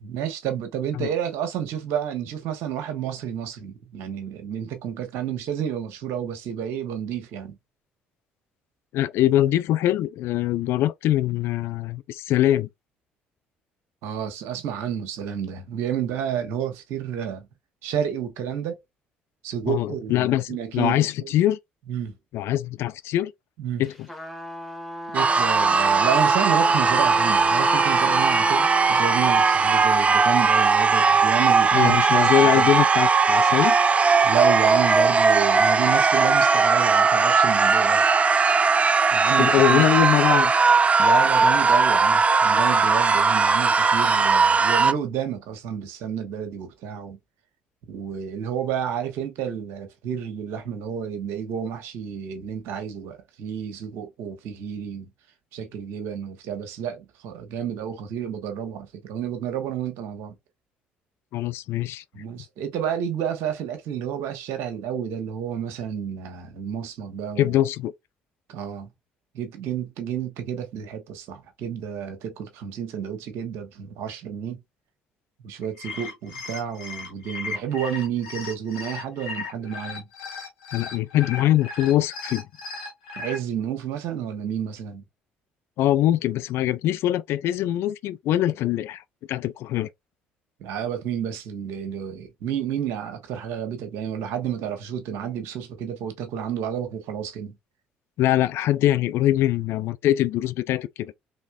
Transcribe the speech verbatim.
ماشي. طب طب انت ايه رايك اصلا، نشوف بقى، نشوف مثلا واحد مصري مصري يعني، ان انت تكون كارت عنده مش لازم يبقى مشهور قوي، بس يبقى ايه، يبقى نضيف يعني. لا، يبقى نضيفه حلو. آه، جربت من آه، السلام. اه س- اسمع عنه السلام ده، بيعمل بقى اللي هو فطير آه، شرقي والكلام ده، سجق اه لا، بس وجبنه لو عايز كيري. فطير، امم. لو عايز بتاع فطير امم. ادخل. افرض اه، لا انا بس انا ما رحتش مزارع دينا، هل كنت مزارع دينا قبل كده؟ مزارع دينا حاجه زي ده جامد قوي، اللي هو بي- بيعمل هي الفطير مش زي بتاعه. العجينة بتاعت العسل. لا وبيعمل برضه، ما دي الناس كلها مستغربه ما تعرفش الموضوع ده، عامل والله أنا فطير. أول مرة أعرف. لا لا جامد قوي يا عم، جامد بجد يعني، عامل فطير آه، بيعمله قدامك اصلا بالسمنه البلدي وبتاعه، واللي هو بقى عارف انت الفطير باللحمه اللي هو تلاقيه جوه محشي اللي انت عايزه بقى، في سجق وفي كيري بشكل جبن وبتاع، بس لا خ- جامد قوي خطير، بجربه على فكره، وانا بجربه انا وانت مع بعض. خلاص ماشي. بس انت بقى ليك بقى في في الاكل اللي هو بقى الشارع القوي ده، اللي هو مثلا آه، المصمت بقى و... كبدة وسجق. اه. جيت جيت جيت كده في الحته الصح، كبده تاكل خمسين سندوتش كبده ب عشرة جنيه، وشويه سجق وبتاع، والدنيا بتحبه بقى من مين كبده وسجق، من اي حد ولا من حد معين؟ لا، من حد معين يكون واثق فيه. عز النوفي مثلا ولا مين مثلا؟ اه ممكن، بس ما عجبتنيش ولا بتاعت عز المنوفي ولا الفلاح بتاعت القاهرة. عجبك مين بس اللي اللي- مين مين اللي اكتر حاجه عجبتك يعني، ولا حد ما تعرفش كنت معدي بصوصه كده فقلت تاكل عنده وعجبك وخلاص كده؟ لا لا، حد يعني قريب من منطقة الدروس بتاعته كده.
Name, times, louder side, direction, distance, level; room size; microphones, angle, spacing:
voice 1, 0.0-7.6 14.0-17.5 17.8-18.8 19.4-21.3 21.9-22.1 23.6-23.8 25.1-32.7 34.2-38.0 39.1-39.9 41.0-47.2 47.9-55.1 55.5-60.4 62.1-67.6 68.5-68.9 69.3-74.6 75.4-80.1 83.2-85.0 90.6-97.5, right 8 dB, 75° right, 1.2 m, -30 dB
voice 2, 8.9-12.7 19.7-21.6 22.3-23.3 23.8-23.9 31.7-33.8 39.4-40.6 61.3-62.0 67.4-67.9 80.7-82.5 85.8-89.0 89.3-89.9 98.2-101.1, left 13 dB, 70° left, 0.4 m, -23 dB
Trumpet, 23.8-29.8, equal, 5° left, 1.9 m, -30 dB
sound 1, 25.1-44.9, right 4 dB, 30° right, 0.4 m, -19 dB
sound 2, 75.6-83.4, left 4 dB, 90° left, 1.5 m, -36 dB
4.2 x 3.5 x 2.3 m
hypercardioid pair, 60°, 4 cm